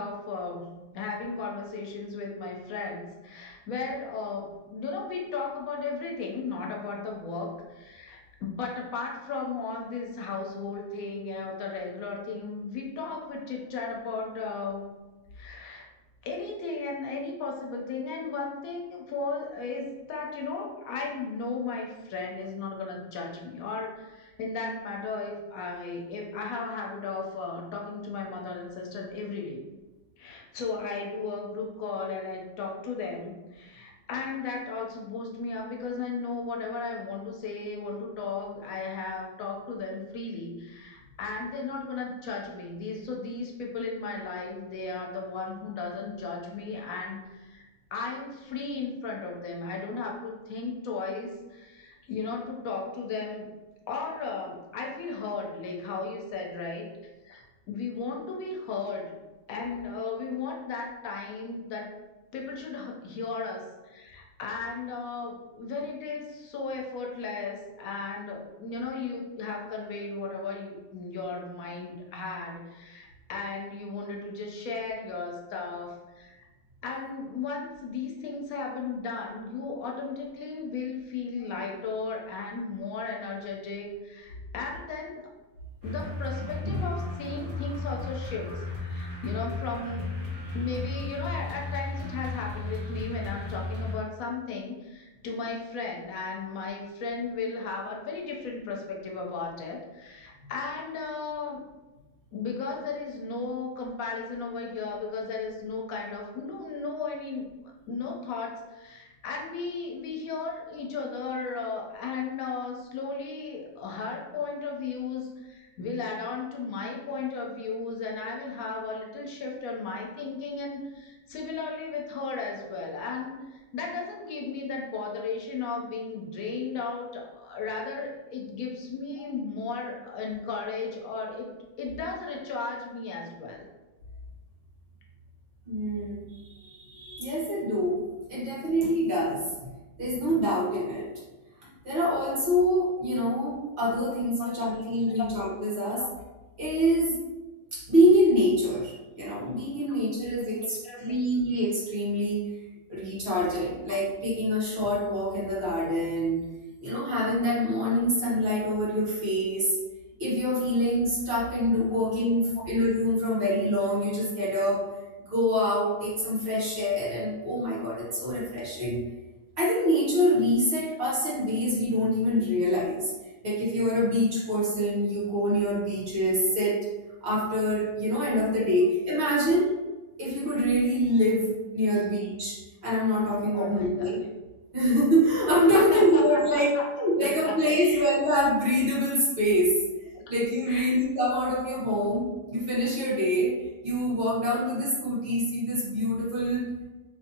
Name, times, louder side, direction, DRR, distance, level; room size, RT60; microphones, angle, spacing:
voice 1, 0.0-14.9 15.3-15.9 16.2-29.6 30.2-53.5 53.9-56.9 57.2-59.1 59.5-61.9 62.3-76.4 76.8-85.3 85.8-90.1 90.5-101.6 102.3-107.5 107.9-131.5 131.8-133.7 144.4-144.5 145.1-145.3 146.0-146.1 149.9-150.0 150.6-151.2 161.9-162.0 162.5-162.6 183.5-184.1 185.7-186.9 187.2-188.0 190.7-191.0, left 4 dB, 90° left, 0 dB, 1.1 m, -35 dB
sound 1, 85.8-93.9, left 3 dB, 30° right, 1.3 m, -35 dB
voice 2, 135.7-138.0 138.3-139.7 140.0-141.1 141.8-146.0 146.6-147.2 147.7-152.4 152.9-156.4 156.8-159.8 160.2-164.9 165.2-169.0 169.6-173.1 173.4-176.8 177.2-179.7 180.2-184.2 184.7-186.7 187.0-193.5 193.8-196.7, equal, 55° right, -7 dB, 1.2 m, -25 dB
2.8 x 2.5 x 2.7 m, 1.1 s
omnidirectional pair, 1.4 m